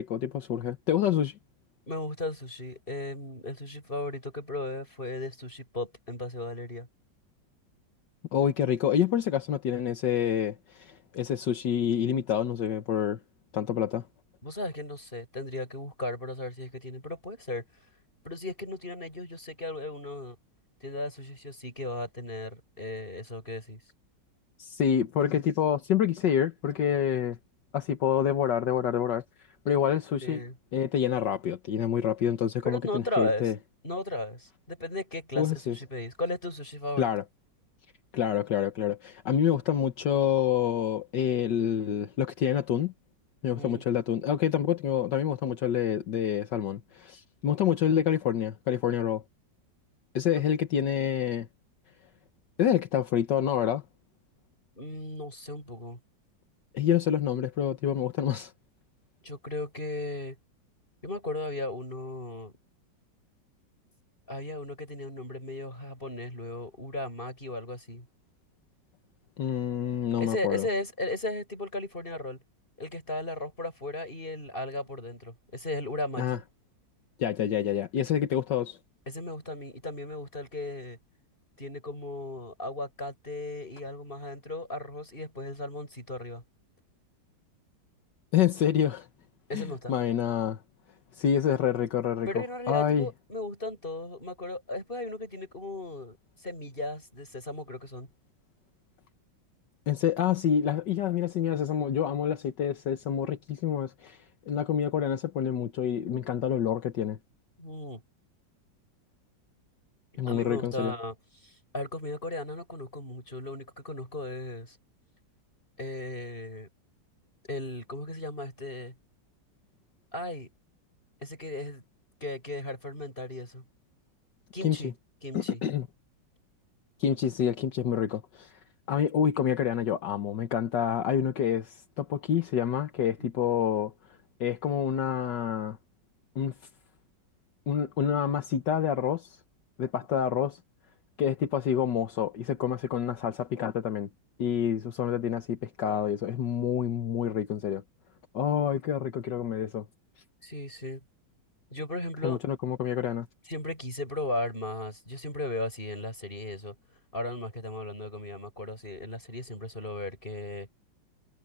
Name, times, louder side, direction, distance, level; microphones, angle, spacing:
voice 1, 0.0-1.4 8.3-13.2 13.5-14.0 24.6-27.4 27.7-29.2 29.7-30.4 30.7-33.6 35.4-35.8 37.0-37.2 38.1-42.9 43.4-49.2 50.1-51.5 52.6-53.8 56.7-58.5 69.4-70.7 76.2-76.4 77.2-78.8 88.3-89.1 89.5-90.6 91.1-93.1 99.9-104.2 104.5-107.2 110.2-110.9 124.6-124.9 125.3-125.9 127.0-128.5 128.9-133.9 134.4-135.8 136.4-136.5 137.7-139.4 139.8-140.6 141.2-144.1 144.4-147.8 148.3-149.9 152.2-153.3, left 9 dB, 70° left, 1.8 m, -27 dB
voice 2, 1.9-6.9 14.4-17.6 18.2-20.4 20.8-23.8 30.2-30.5 32.6-33.5 33.8-37.1 43.6-43.8 50.3-50.4 54.8-56.0 59.2-60.4 61.0-62.5 64.3-68.0 70.2-72.4 72.8-76.4 79.1-81.0 81.6-86.4 89.5-89.9 92.3-98.1 107.6-108.0 110.3-111.1 111.4-114.8 115.8-116.7 117.5-118.9 120.1-120.5 121.2-121.8 122.2-123.6 124.5-124.9 125.2-125.6 133.2-133.3 150.4-151.0 151.7-152.4 153.5-156.7 157.1-160.7, left 2 dB, 25° left, 8.2 m, -36 dB
omnidirectional pair, 2.0 m